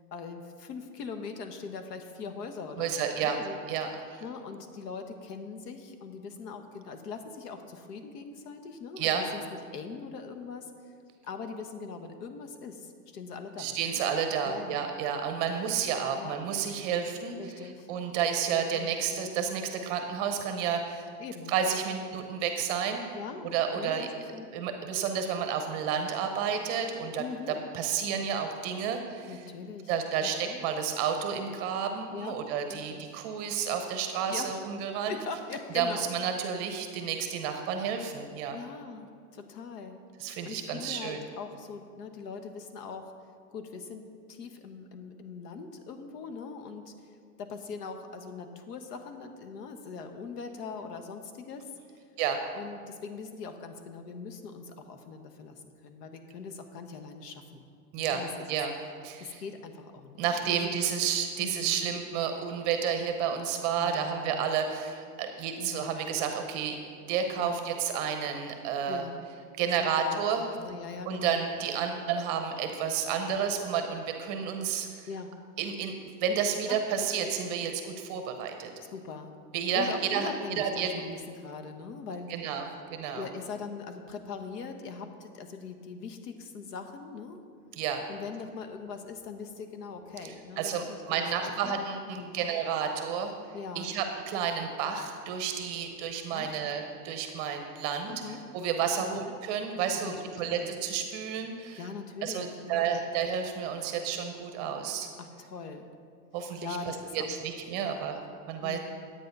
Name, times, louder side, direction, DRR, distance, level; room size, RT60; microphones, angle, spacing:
voice 1, 0.1-3.6 4.2-9.4 9.7-10.7 11.2-14.0 14.4-14.8 16.2-16.3 17.3-17.9 18.7-19.2 21.2-21.5 23.1-24.5 27.2-27.6 29.3-29.9 30.2-30.6 32.1-32.4 32.7-33.2 34.3-34.6 35.1-36.1 38.5-40.0 40.4-43.1 43.5-44.0 44.3-52.0 52.5-57.7 58.0-58.5 59.2-60.8 61.4-61.8 63.8-64.3 65.6-66.0 67.4-67.6 68.9-69.3 69.8-70.2 70.6-71.5 73.3-73.4 75.1-75.4 76.7-76.8 78.9-79.4 79.7-82.3 83.1-87.4 88.1-92.5 93.5-94.0 96.3-96.7 98.1-98.4 99.0-99.3 99.9-100.2 100.5-100.8 101.7-102.9 105.2-105.9 106.6-107.3 107.8-108.1 108.6-108.8, left 5 dB, 80° left, 7 dB, 1.3 m, -41 dB
voice 2, 2.8-3.4 3.7-4.2 9.0-9.2 13.6-21.1 21.5-23.0 23.5-24.1 24.5-27.2 27.7-29.4 29.9-35.1 35.7-38.6 40.2-41.2 52.2-52.4 57.9-58.7 59.0-59.4 60.2-66.8 67.1-69.1 69.6-70.4 71.0-75.1 75.6-75.9 76.2-78.7 79.5-80.3 80.6-80.9 82.3-82.6 82.9-83.3 87.8-88.0 90.2-93.3 93.8-98.2 98.5-101.8 102.2-105.1 106.3-108.2 108.5-108.8, right 7 dB, 25° right, 6 dB, 0.7 m, -31 dB
10.5 x 8.6 x 5.3 m, 2.2 s
supercardioid pair, 160°, 47 cm